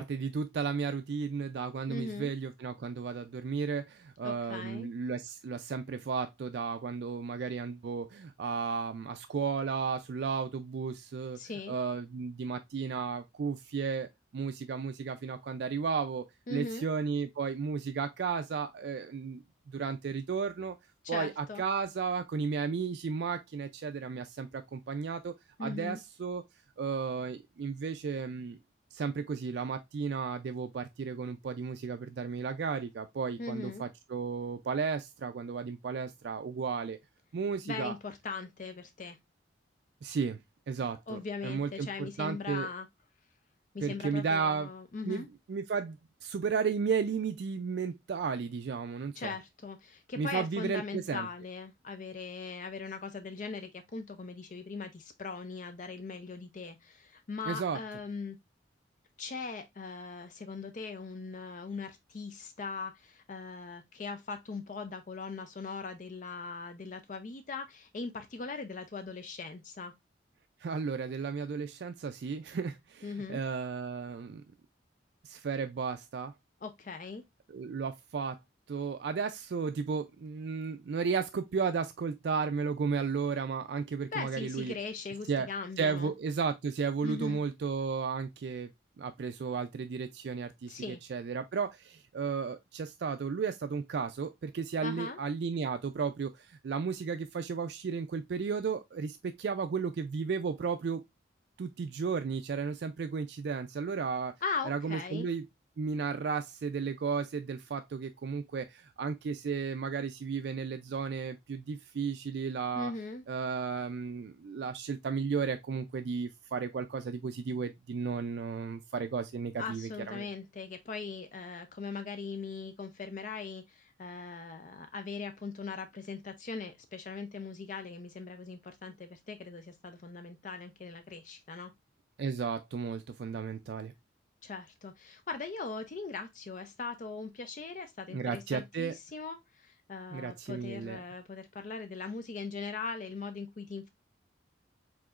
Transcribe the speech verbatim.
di tutta la mia routine da quando mi Mh-mh. sveglio fino a quando vado a dormire, Okay. uhm, lo è s lo ha sempre fatto da quando magari andavo a mhmm, a scuola, sull'autobus, Sì. uhm, di mattina cuffie, musica, musica fino a quando arrivavo, Mh-mh. lezioni, poi musica a casa, ehm, durante il ritorno, poi a Certo. casa con i miei amici in macchina, eccetera, mi ha sempre accompagnato. Mh-mh. Adesso, uhm, invece, mhmm, sempre così, la mattina devo partire con un po' di musica per darmi la carica, poi quando Mh-mh. faccio palestra, quando vado in palestra uguale, Beh, è musica. importante per te. Sì, esatto, è Ovviamente, molto cioè mi importante sembra mi sembra perché mi dà proprio mh-mh. mi mi fa superare i miei limiti mentali, diciamo, non so. Certo, che Mi poi fa è vivere il presente. fondamentale avere avere una cosa del genere che appunto, come dicevi prima, ti sproni a dare il meglio di te. Ma, Esatto. uhm, c'è, uhm, secondo te un un artista, uhm, che ha fatto un po' da colonna sonora della della tua vita e in particolare della tua adolescenza? Allora, della mia adolescenza sì, Mh-mh. uhm, Sfera Ebbasta. Okay. Uhm, lo ha fatto. Adesso tipo, mhmm, non riesco più ad ascoltarmelo come allora, ma anche perché Beh magari sì, si lui cresce, i si gusti è si è evo cambiano. esatto, si è evoluto Mh-mh. molto anche ha preso altre direzioni artistiche, Sì. eccetera. Però, uhm, c'è stato lui è stato un caso perché si è alli Ah-ah. allineato proprio la musica che faceva uscire in quel periodo rispecchiava quello che vivevo proprio tutti i giorni, c'erano sempre coincidenze. Allora Ah, era come se okay. lui mi narrasse delle cose, del fatto che comunque, anche se magari si vive nelle zone più difficili, la Mh-mh. uhm, la scelta migliore è comunque di fare qualcosa di positivo e di non fare cose negative, chiaramente. Assolutamente, che poi, ehm, come magari mi confermerai, ehm, avere appunto una rappresentazione, specialmente musicale, che mi sembra così importante per te, credo sia stato fondamentale anche nella crescita, no? Esatto, molto fondamentale. Certo. Guarda, io ti ringrazio, è stato un piacere, è stato Grazie a te. interessantissimo, ehm, Grazie mille. poter poter parlare della musica in generale, il modo in cui ti inf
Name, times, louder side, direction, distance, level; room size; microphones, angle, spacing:
voice 1, 0.0-11.4 11.7-14.1 14.3-20.7 21.1-26.4 26.8-28.6 28.9-37.0 37.3-37.9 40.0-40.4 40.7-42.7 43.8-44.7 45.0-49.3 50.2-51.3 57.5-57.8 70.6-74.4 75.2-76.3 77.5-78.4 78.7-84.7 85.3-85.5 85.8-88.7 89.0-101.0 101.6-104.3 104.7-105.5 105.8-112.9 113.3-120.3 132.2-133.9 138.1-139.0 140.1-141.0, right 5 dB, 60° right, 0.3 m, -34 dB
voice 2, 1.9-2.3 4.2-4.9 11.4-11.8 16.5-16.9 21.0-21.6 25.6-26.0 33.4-33.8 37.7-39.2 41.1-42.9 43.7-45.3 49.2-58.4 59.2-69.9 73.0-73.4 76.6-77.2 84.1-86.1 87.0-87.4 90.7-91.0 94.8-95.2 104.4-105.3 112.7-113.2 119.6-131.7 134.4-143.9, left 4 dB, 40° left, 0.4 m, -40 dB
4.9 x 3.7 x 2.3 m
head